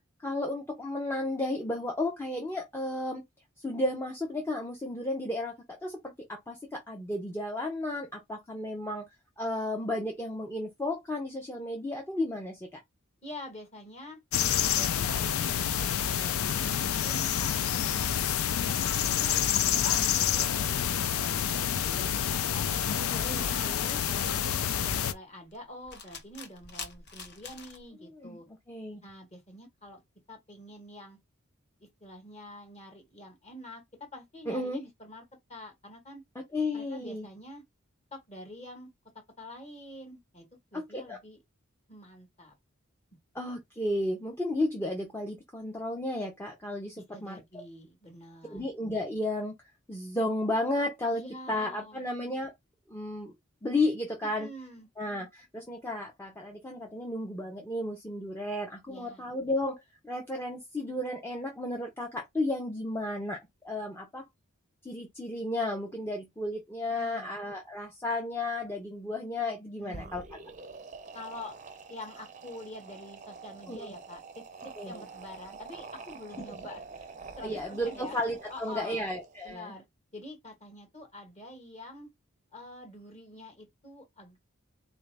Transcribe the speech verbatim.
Kalau untuk menandai bahwa, oh kayaknya, mmm, sudah masuk nih Kak musim durian di daerah Kakak tuh seperti apa sih Kak? Ada di jalanan? Apakah memang, mmm, banyak yang menginfokan di sosial media atau gimana sih Kak? Iya biasanya, ada ada juga nih influencer yang nge-share misalnya memang sudah ada durian yang biasanya orang-orang tahu itu memang sudah mulai ada, oh berarti ini udah mulai musim durian nih Mmm, gitu. oke. Nah biasanya kalau kita pengen yang istilahnya nyari yang enak, kita pasti nyarinya Mhm. di supermarket Kak, karena kan Oke. mereka biasanya stok dari yang kota-kota lain. Nah itu Oke, biasanya Kak. lebih mantap. Oke, mungkin dia juga ada quality control-nya ya Kak kalau di Bisa supermarket. jadi, bener. Jadi enggak yang zonk banget kalau kita, apa Iya. namanya, mmm, beli gitu kan. Mhm. Nah, terus nih Kak, Kakak tadi kan katanya nunggu banget nih musim duren, aku mau Iya. tahu dong referensi duren enak menurut Kakak tuh yang gimana? Mmm, apa, ciri-cirinya mungkin dari kulitnya, Mhm. eee, rasanya, daging buahnya, itu gimana kalau Kakak? Kalau yang aku lihat dari sosial media Mhm, ya Kak, tips-tips yang oke. bertebaran, tapi aku belum nyoba Oh iya, seratus belum persen tahu ya. valid atau Heeh, enggak ya? Heeh. bener. Jadi katanya tuh ada yang, eee, durinya itu ag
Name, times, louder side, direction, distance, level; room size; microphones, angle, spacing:
voice 1, 0.2-3.2 3.6-9.1 9.4-12.8 23.1-24.0 28.1-28.4 28.7-29.0 34.5-34.8 36.5-37.3 40.7-41.2 43.3-47.6 48.5-49.5 49.9-51.2 51.5-52.5 52.9-53.3 53.6-54.5 55.0-63.4 63.6-64.3 64.8-70.2 73.7-73.9 74.8-75.0 77.4-79.8, left 1 dB, 10° left, 0.6 m, -33 dB
voice 2, 13.2-14.2 14.5-18.2 18.7-22.7 23.3-28.4 29.0-30.0 30.3-31.2 32.0-35.2 35.5-36.2 36.7-37.6 38.1-38.9 39.4-40.4 40.7-41.4 41.9-42.5 47.0-48.6 51.1-52.0 54.2-54.9 58.9-59.2 66.9-67.3 69.8-70.2 71.1-71.5 71.9-78.2 78.5-79.0 79.4-79.9 80.1-82.1 82.5-84.4, left 1 dB, 30° left, 1.3 m, -46 dB
sound 1, 14.3-25.1, left 9 dB, 80° left, 0.4 m, -28 dB
sound 2, 25.2-27.9, left 5 dB, 50° left, 0.8 m, -48 dB
sound 3, 69.8-79.5, right 4 dB, 35° right, 0.5 m, -46 dB
3.9 x 2.6 x 3.3 m
head